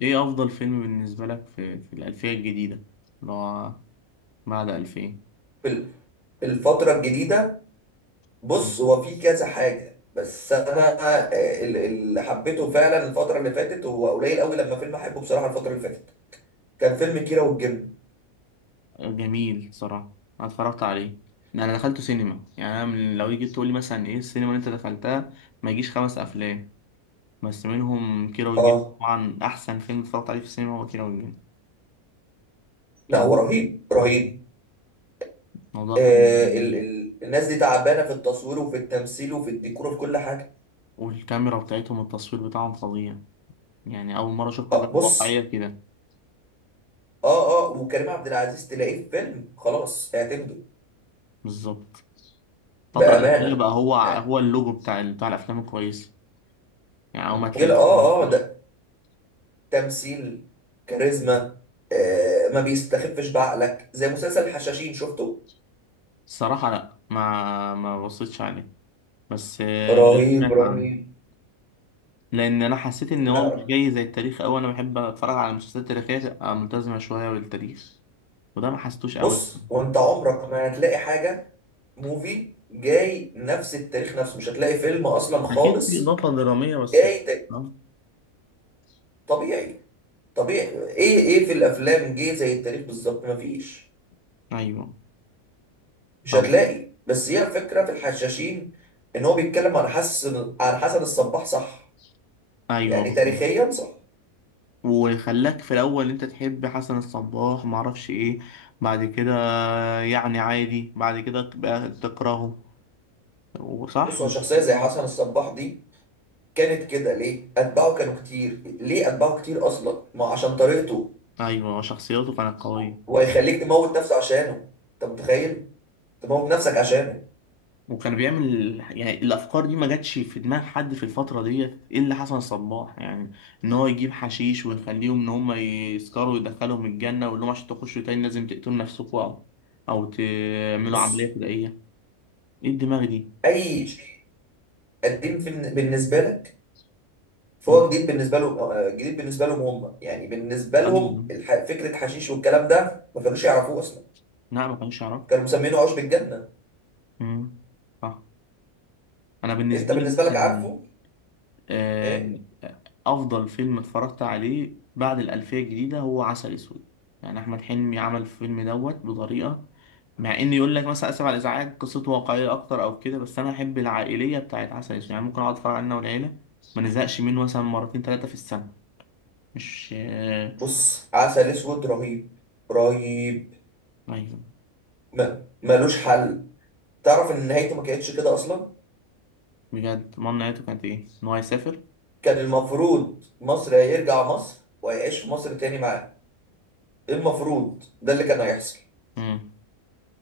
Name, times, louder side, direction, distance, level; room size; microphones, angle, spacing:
voice 1, 0.0-2.8 3.2-3.8 4.5-5.2 8.6-8.7 19.0-20.1 20.4-21.2 21.5-26.7 27.4-28.7 29.0-31.4 33.1-33.3 34.0-34.3 35.7-36.8 41.0-43.2 43.9-45.7 51.4-51.8 52.9-56.1 57.1-58.3 66.3-68.7 69.3-70.9 72.3-77.9 78.6-79.4 85.5-86.9 87.5-87.7 94.5-94.9 96.3-96.5 102.7-103.4 104.8-112.6 113.5-114.3 114.7-114.9 121.4-123.0 127.9-139.4 139.9-141.8 142.6-143.3 147.7-147.8 150.8-151.3 154.5-155.2 157.2-157.5 158.0-158.2 159.4-160.7 161.7-162.7 163.1-166.8 167.2-169.6 170.2-176.3 176.6-178.7 179.5-180.6 184.1-184.4 189.7-191.8 199.2-199.5, left 8 dB, 55° left, 1.0 m, -26 dB
voice 2, 6.4-7.5 8.4-9.9 10.1-16.0 16.8-17.9 28.6-28.8 33.1-34.3 35.9-40.4 44.7-45.2 47.2-50.6 52.9-53.5 54.0-54.1 57.5-58.5 59.7-60.4 60.9-61.5 61.9-65.3 69.9-71.0 73.2-73.6 79.2-81.4 82.0-85.9 86.9-87.4 89.3-89.7 90.4-93.8 96.2-96.8 97.1-98.7 99.1-101.8 102.8-103.9 114.2-115.7 116.6-121.0 122.7-122.8 123.1-124.6 125.0-125.6 126.2-127.2 140.8-141.0 143.4-144.2 145.0-146.4 147.6-154.0 155.3-156.4 159.7-160.7 162.0-162.2 180.6-182.2 182.7-183.4 185.1-186.4 187.0-188.7 192.2-193.1 193.4-194.5 194.8-196.0 197.1-197.7 198.0-198.7, right 1 dB, ahead, 4.3 m, -21 dB
7.0 x 6.7 x 4.5 m
omnidirectional pair, 1.5 m